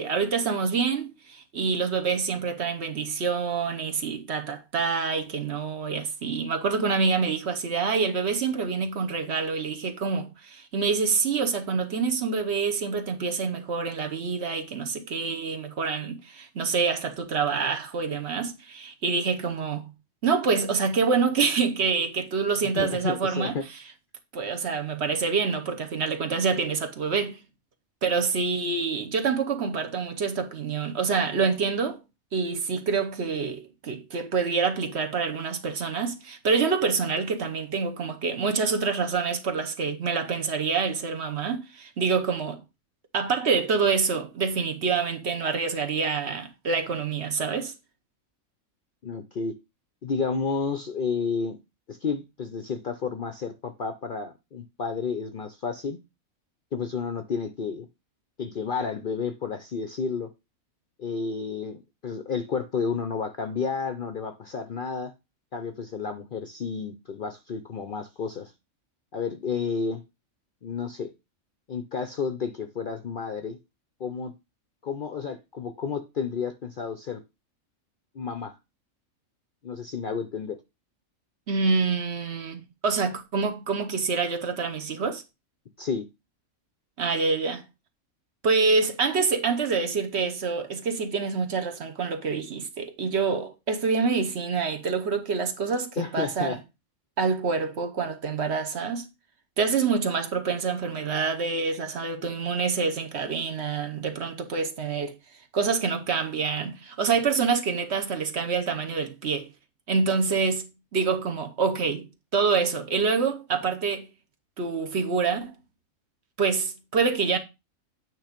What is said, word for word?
Ahorita estamos bien y los bebés siempre traen bendiciones y ta, ta, ta, y que no, y así. Me acuerdo que una amiga me dijo así de, ay, el bebé siempre viene con regalo, y le dije, ¿cómo? Y me dice, sí, o sea, cuando tienes un bebé siempre te empieza a ir mejor en la vida y que no sé qué, mejoran, no sé, hasta tu trabajo y demás. Y dije como, no, pues, o sea, qué bueno que, que, que tú lo sientas de esa forma, pues, o sea, me parece bien, ¿no? Porque al final de cuentas ya tienes a tu bebé. Pero sí, yo tampoco comparto mucho esta opinión. O sea, lo entiendo y sí creo que, que, que pudiera aplicar para algunas personas. Pero yo en lo personal, que también tengo como que muchas otras razones por las que me la pensaría el ser mamá, digo como, aparte de todo eso, definitivamente no arriesgaría la economía, ¿sabes? Ok. Digamos, eh, es que pues de cierta forma ser papá para un padre es más fácil, que pues uno no tiene que, que llevar al bebé, por así decirlo. Eh, pues el cuerpo de uno no va a cambiar, no le va a pasar nada. En cambio, pues la mujer sí pues va a sufrir como más cosas. A ver, eh, no sé, en caso de que fueras madre, ¿cómo, cómo, o sea, como, cómo tendrías pensado ser mamá? No sé si me hago entender. Mm, o sea, ¿cómo, cómo quisiera yo tratar a mis hijos? Sí, Ah, ya, ya, ya. Pues antes, antes de decirte eso, es que sí tienes mucha razón con lo que dijiste. Y yo estudié medicina y te lo juro que las cosas que pasan al cuerpo cuando te embarazas, te haces mucho más propensa a enfermedades, las autoinmunes se desencadenan, de pronto puedes tener cosas que no cambian. O sea, hay personas que neta hasta les cambia el tamaño del pie. Entonces digo como, ok, todo eso. Y luego, aparte, tu figura, pues puede que ya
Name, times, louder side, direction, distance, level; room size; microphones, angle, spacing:
voice 1, 0.0-19.9 20.2-23.5 24.3-27.4 28.0-32.0 32.3-42.6 43.1-47.7 81.5-85.2 87.0-87.6 88.4-96.6 97.2-99.0 99.6-105.1 105.5-109.5 109.9-110.7 110.9-114.1 114.6-115.5 116.4-117.4, right 5 dB, 55° right, 1.1 m, -26 dB
voice 2, 22.6-23.6 49.0-49.5 50.0-51.6 51.9-56.0 56.7-57.9 58.4-60.3 61.0-65.1 65.5-68.5 69.1-70.0 70.6-71.1 71.7-73.6 74.0-74.3 74.8-77.2 78.1-78.6 79.6-80.6 85.8-86.1 96.0-96.6, left 5 dB, 55° left, 0.6 m, -31 dB
8.8 x 3.1 x 5.0 m
omnidirectional pair, 1.5 m